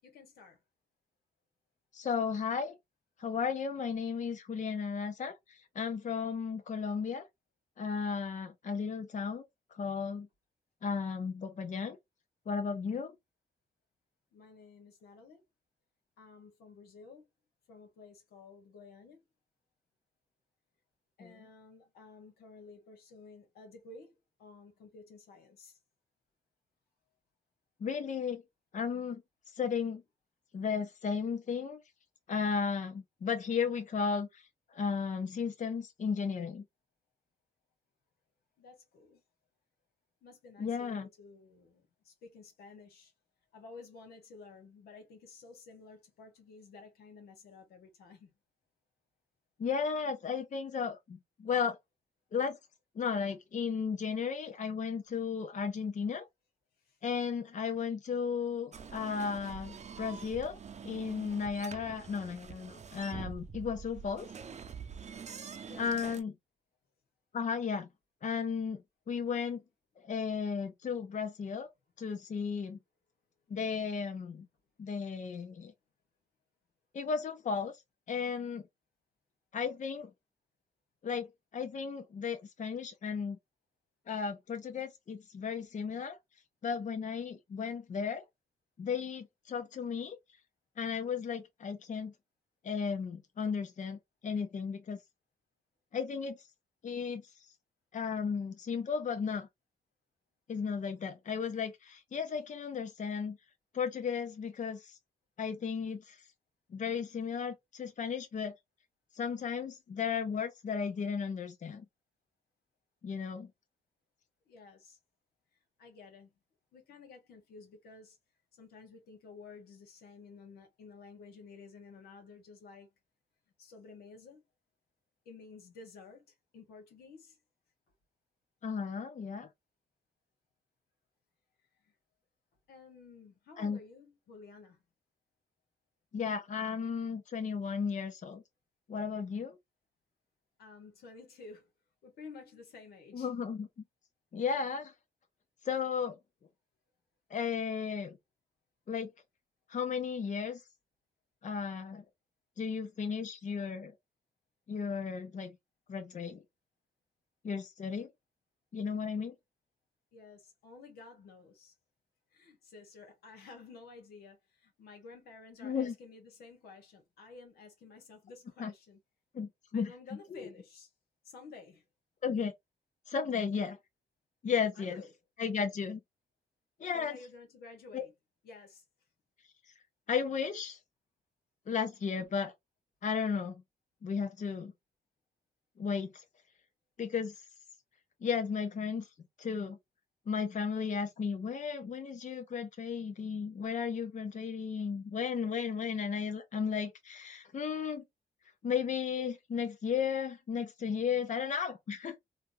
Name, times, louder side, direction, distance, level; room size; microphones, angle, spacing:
voice 1, 0.0-0.6 14.3-15.4 16.2-17.3 17.7-19.2 21.2-25.8 38.6-39.2 40.2-43.1 43.5-48.3 56.8-57.0 65.7-66.2 114.4-115.0 115.8-116.3 116.7-118.2 118.5-122.9 123.6-124.4 125.2-127.4 131.8-131.9 132.7-134.8 140.6-141.7 142.0-143.3 160.1-161.7 162.3-169.0 169.7-170.9 171.2-171.9 174.8-175.1 176.9-178.1 178.4-178.8, left 4 dB, 90° left, 1.1 m, -53 dB
voice 2, 1.9-2.8 3.2-7.3 7.8-9.4 9.7-10.3 10.8-12.0 12.5-13.2 21.2-21.3 27.8-28.4 28.7-29.2 29.6-30.0 30.5-31.8 32.3-34.4 34.7-36.6 40.6-41.1 49.6-51.8 52.3-52.6 53.0-56.3 57.0-64.3 65.8-66.3 67.3-67.9 68.2-68.8 69.1-69.6 70.0-71.7 72.0-72.8 73.5-74.5 74.8-75.7 76.9-77.8 78.1-78.6 79.5-80.1 81.0-81.3 81.5-83.4 84.1-86.2 86.6-88.2 88.8-90.2 90.8-92.1 92.6-95.0 95.9-96.4 96.8-97.2 97.9-99.5 100.5-103.4 103.7-105.0 105.4-106.2 106.7-108.5 109.2-111.8 113.0-113.5 128.6-129.5 133.6-133.8 136.1-138.4 138.9-139.6 143.1-143.7 144.3-144.9 145.6-146.2 147.3-148.2 148.9-149.1 149.7-150.6 151.4-152.0 152.6-153.9 154.7-155.5 155.9-156.4 157.4-158.1 158.7-159.3 165.6-165.9 168.6-168.7 169.3-169.9 172.2-172.5 173.1-173.8 174.4-175.0 175.4-176.0 176.8-177.2 177.9-178.0 180.1-180.8 181.7-182.5 183.0-183.6 184.0-184.7 185.8-186.2 187.0-187.4 188.2-189.1 189.4-189.8 190.3-198.0 198.6-202.2, left 6 dB, 50° left, 0.7 m, -34 dB
sound 1, 58.7-66.2, right 6 dB, 45° right, 0.6 m, -46 dB
3.4 x 2.3 x 2.6 m
cardioid pair, 60°, 16 cm